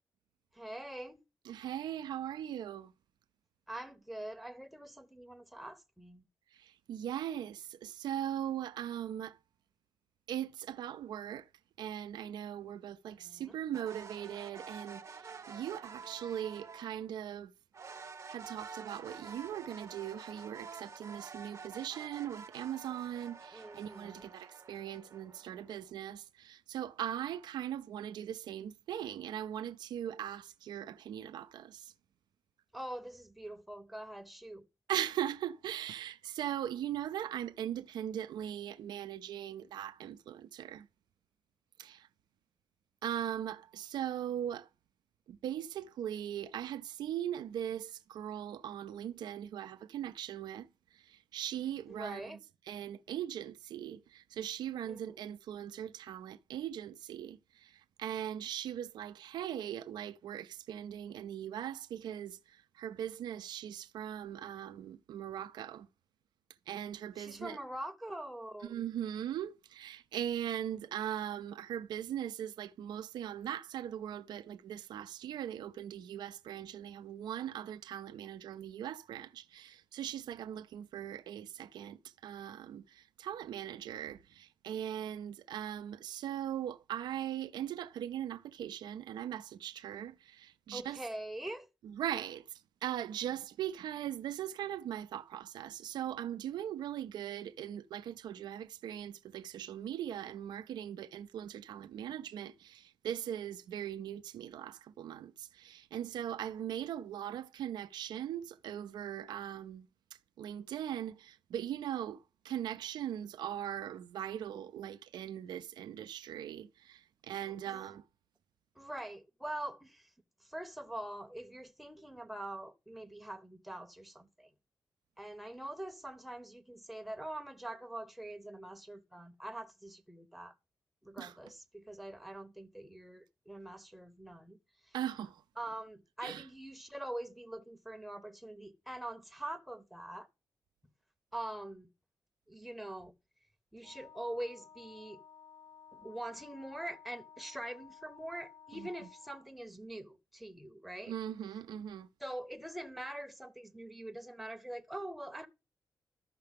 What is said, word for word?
Hey, Hey, how are you? I'm good. I heard there was something you wanted to ask me. Yes, so um it's about work and I know we're both like Mhm. super motivated and you actually kind of had talked about what you were going to do, how you were accepting this new position with Amazon and you wanted to get Mhm. that experience and then start a business. So I kind of want to do the same thing and I wanted to ask your opinion about this. Oh, this is beautiful. Go ahead, shoot. So, you know that I'm independently managing that influencer. Um, so basically, I had seen this girl on LinkedIn who I have a connection with. She Right. runs an agency. So she runs an Mhm. influencer talent agency. And she was like, hey, like we're expanding in the U S because her business, she's from um, Morocco. And her She's from business Morocco. Mm-hmm. And um, her business is like mostly on that side of the world, but like this last year they opened a U S branch and they have one other talent manager on the U S branch. So she's like, I'm looking for a second um, talent manager. And um, so I ended up putting in an application and I messaged her just Okay. right. Uh, just because this is kind of my thought process. So I'm doing really good in, like I told you, I have experience with like social media and marketing, but influencer talent management, this is very new to me the last couple months. And so I've made a lot of connections over um, LinkedIn, but you know, connections are vital like in this industry. And R- um, Right. Well, first of all, if you're thinking about maybe having doubts or something, and I know that sometimes you can say that, oh, I'm a jack of all trades and a master of none. I'd have to disagree with that, regardless, because I, I don't think that you're a master of none. oh, Um, I think you should always be looking for a new opportunity. And on top of that, um, you know, you should always be wanting more and striving for more, even if something is new to you, right? mm-hmm, mm-hmm. So it doesn't matter if something's new to you. It doesn't matter if you're like, oh, well, I don't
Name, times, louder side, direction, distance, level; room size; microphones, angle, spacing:
voice 1, 0.5-1.2 3.7-6.2 13.1-13.6 23.5-24.3 32.7-34.7 51.9-52.4 54.8-55.1 67.2-68.8 90.7-91.7 117.4-117.9 118.8-120.1 120.4-124.5 125.2-130.5 131.0-134.6 134.8-134.9 135.6-140.3 141.3-141.9 142.5-143.1 143.7-145.2 145.9-151.1 152.2-155.5, right 1 dB, ahead, 0.7 m, -44 dB
voice 2, 1.5-2.9 6.5-9.4 10.3-11.5 11.8-17.5 18.3-31.9 34.9-40.9 41.8-42.1 43.0-44.7 45.3-50.7 50.9-52.4 52.7-65.9 66.7-67.6 68.6-91.0 91.8-92.5 92.8-109.9 110.4-118.0 131.2-131.4 134.9-135.4 136.2-136.4 148.7-148.9 151.1-152.1, right 10 dB, 90° right, 0.4 m, -40 dB
sound 1, 13.7-17.1 17.7-25.9, right 5 dB, 45° right, 0.7 m, -49 dB
Wind instrument woodwind instrument, 143.8-149.5, left 7 dB, 80° left, 4.4 m, -56 dB
13.0 x 5.6 x 3.4 m
cardioid pair, 65°, 7 cm